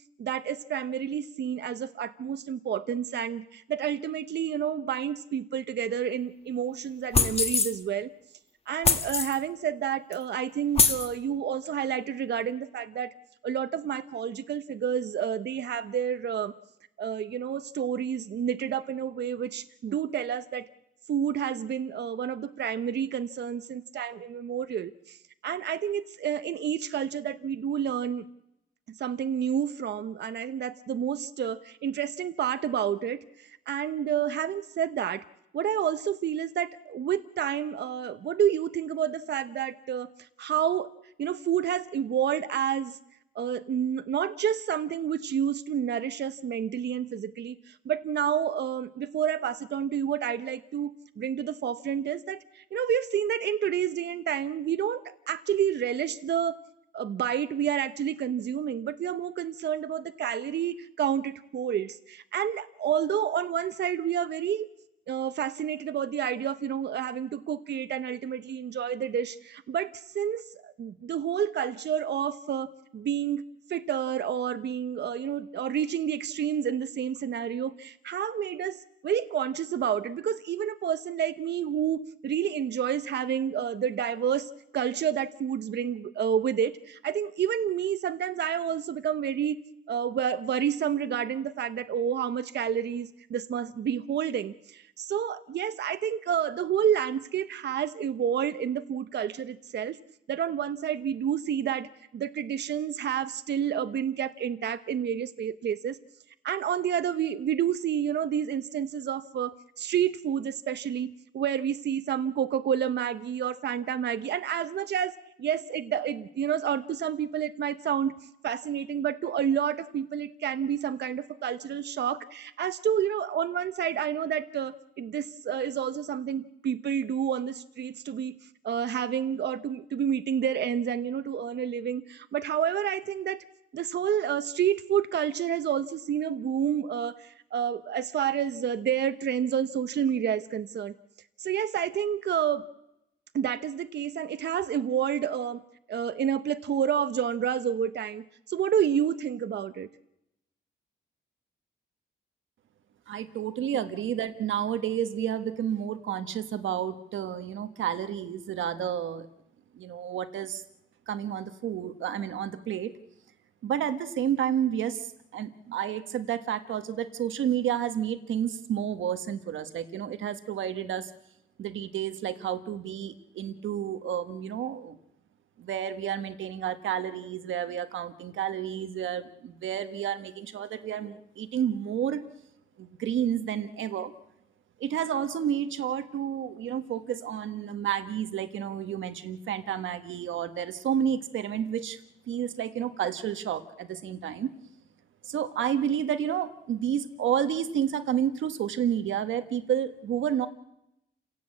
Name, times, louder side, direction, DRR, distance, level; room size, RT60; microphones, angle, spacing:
voice 1, 0.2-8.1 8.7-13.1 13.4-16.5 17.0-20.7 21.1-25.2 25.4-28.2 28.9-35.2 35.5-40.1 40.4-40.9 41.2-43.0 43.3-50.9 51.2-56.6 56.9-64.7 65.1-73.4 73.7-89.6 89.9-100.0 100.3-101.9 102.1-106.0 106.4-118.1 118.4-128.4 128.6-133.4 133.7-140.9 141.4-142.6 143.3-145.6 145.9-149.9, right 9 dB, 60° right, 12 dB, 0.9 m, -29 dB
sound 1, 7.1-7.7 8.8-9.4 10.1-10.2 10.7-11.1, left 4 dB, 30° left, 1.7 m, -23 dB
voice 2, 153.1-159.3 159.7-160.6 161.1-162.9 163.6-171.1 171.6-175.0 175.6-182.2 182.8-184.1 184.8-192.0 192.3-194.5 195.2-200.5, right 9 dB, 90° right, 10 dB, 1.5 m, -30 dB
29.5 x 16.5 x 8.5 m, 0.84 s
cardioid pair, 115°, 19 cm